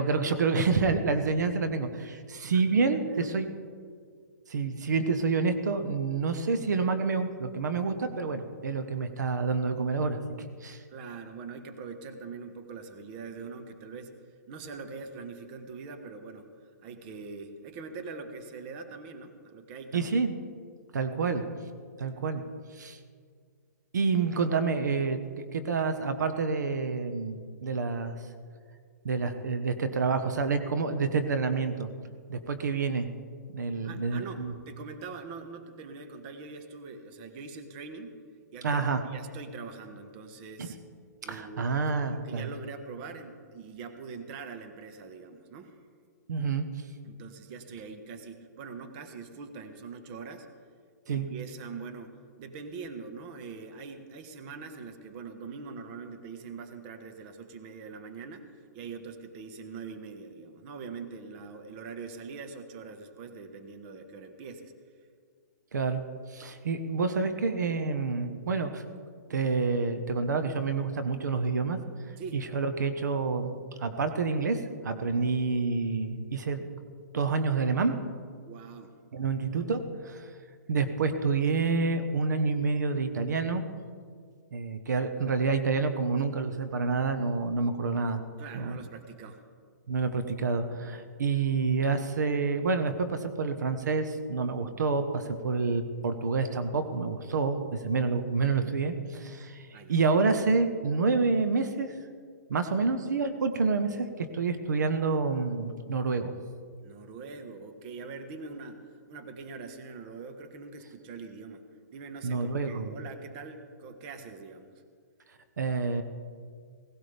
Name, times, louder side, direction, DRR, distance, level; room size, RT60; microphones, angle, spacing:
voice 1, 0.0-3.5 4.5-10.8 19.9-20.3 20.9-21.4 22.0-22.4 22.7-23.0 23.9-28.2 29.0-31.9 32.3-33.1 33.5-34.5 38.6-39.0 40.6-40.7 41.3-42.5 46.3-46.6 51.1-51.3 65.7-66.0 66.3-68.8 69.3-71.8 72.3-76.7 77.1-78.0 79.1-80.3 80.7-83.6 84.5-88.2 88.5-88.8 89.9-101.9 102.5-106.3 112.2-112.9 115.6-116.0, right 4 dB, 80° right, 8 dB, 1.2 m, -28 dB
voice 2, 2.5-3.3 10.9-14.1 14.5-20.1 21.2-21.4 33.8-38.2 38.5-40.8 41.2-41.8 42.2-45.7 47.0-50.5 51.1-64.7 72.2-72.4 78.4-78.9 88.4-89.4 99.7-100.0 106.8-111.6 111.9-114.7, right 4 dB, 35° right, 7 dB, 1.4 m, -43 dB
18.0 x 17.0 x 3.5 m, 2.1 s
hypercardioid pair, 145°, 9 cm